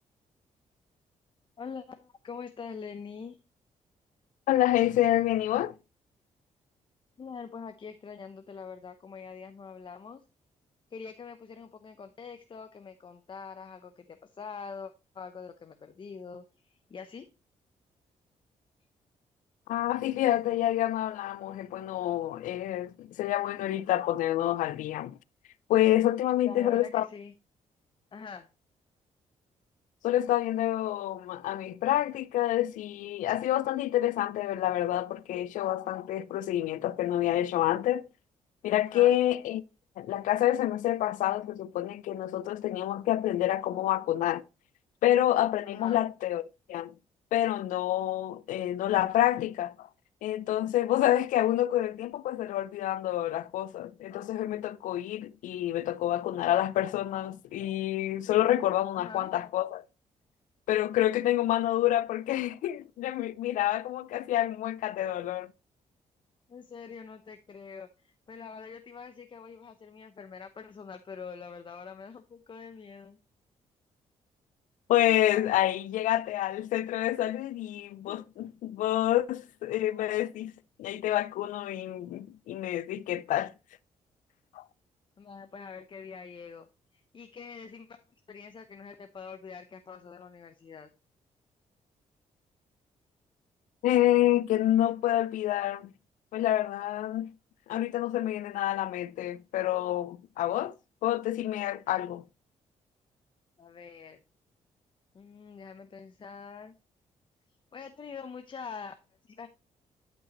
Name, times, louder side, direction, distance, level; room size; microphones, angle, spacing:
voice 1, 1.6-3.4 7.2-10.2 10.9-17.3 26.4-27.3 28.1-28.5 38.8-39.1 45.7-46.0 58.9-59.3 66.5-73.2 78.1-78.3 85.2-86.7 86.9-88.0 88.3-90.9 103.6-104.2 105.1-106.7 107.7-109.5, left 5 dB, 40° left, 0.7 m, -44 dB
voice 2, 4.5-5.7 19.7-25.2 25.7-27.1 30.0-38.1 38.6-39.6 40.0-44.4 45.0-46.4 46.7-46.9 47.3-49.9 50.2-59.8 60.7-65.5 74.9-80.5 80.8-83.5 84.5-84.6 93.8-95.9 96.3-97.3 97.7-100.7 101.0-102.2, left 13 dB, 85° left, 0.4 m, -28 dB
11.5 x 5.3 x 3.0 m
cardioid pair, 80°, 13 cm